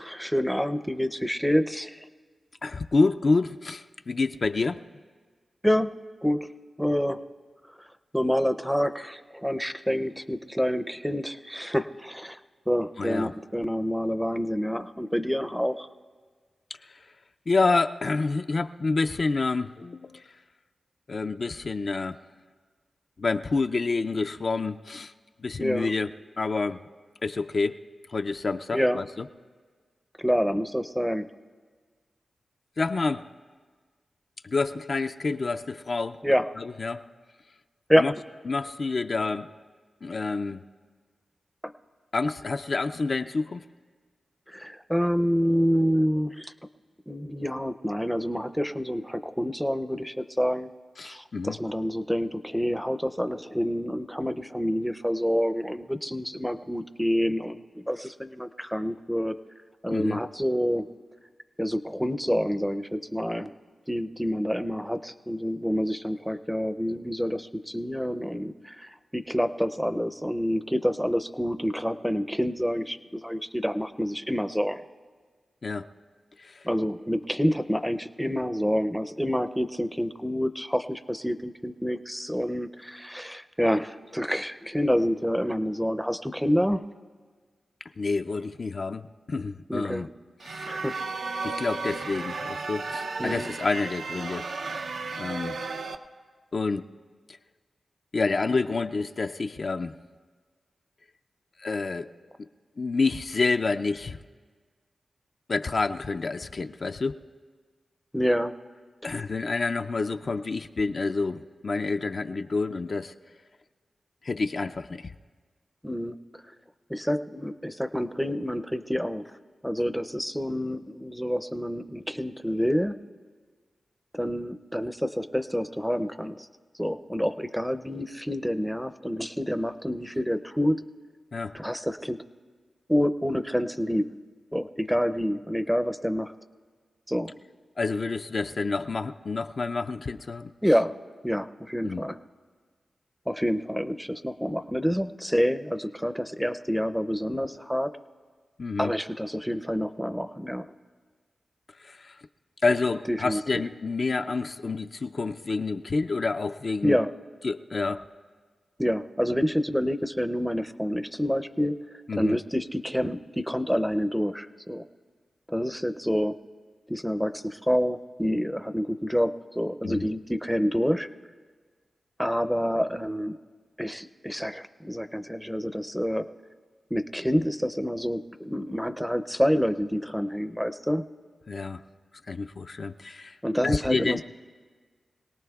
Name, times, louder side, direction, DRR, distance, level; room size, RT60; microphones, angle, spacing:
voice 1, 0.0-2.0 5.6-5.9 6.2-6.4 6.8-7.2 8.1-12.4 12.7-15.9 25.6-25.9 28.7-29.0 30.2-31.2 36.2-36.5 37.9-38.1 44.5-46.5 47.1-50.7 51.0-59.3 59.8-60.9 61.6-63.5 63.9-74.8 76.6-86.8 89.7-90.1 90.6-91.0 93.2-93.5 108.1-108.5 115.8-116.1 116.9-119.4 119.6-123.0 124.1-126.5 126.8-130.8 131.5-132.2 132.9-134.1 134.5-136.3 137.1-137.3 140.6-140.9 141.2-142.2 143.3-147.9 148.8-150.6 153.1-153.4 156.8-157.1 158.8-161.8 162.2-164.8 165.5-166.4 166.9-171.1 172.2-173.4 173.8-176.3 176.9-181.0 183.4-184.2, equal, ahead, 11 dB, 0.5 m, -27 dB
voice 2, 2.6-4.8 13.0-13.3 17.5-20.2 21.1-22.2 23.2-25.1 25.4-26.1 26.4-26.8 27.2-27.8 28.1-29.3 32.8-33.3 34.4-36.2 36.6-37.1 38.0-38.1 38.5-39.5 40.0-40.6 42.1-43.6 51.0-51.6 59.9-60.2 75.6-75.9 76.4-76.7 88.0-90.1 90.4-90.7 91.4-94.5 95.2-95.5 96.5-96.8 98.1-100.0 101.6-102.1 102.8-104.2 105.5-107.2 109.0-113.1 114.2-115.1 131.3-131.5 137.8-140.5 141.8-142.0 148.6-148.9 151.8-152.2 152.6-157.0 157.4-158.0 162.1-162.4 169.8-170.1 181.5-181.8 182.3-183.4 183.6-184.2, left 3 dB, 55° left, 8 dB, 0.4 m, -28 dB
sound 1, 90.4-96.0, right 4 dB, 85° right, 0.5 m, -34 dB
25.5 x 18.0 x 2.3 m, 1.5 s
cardioid pair, 65°, 0 cm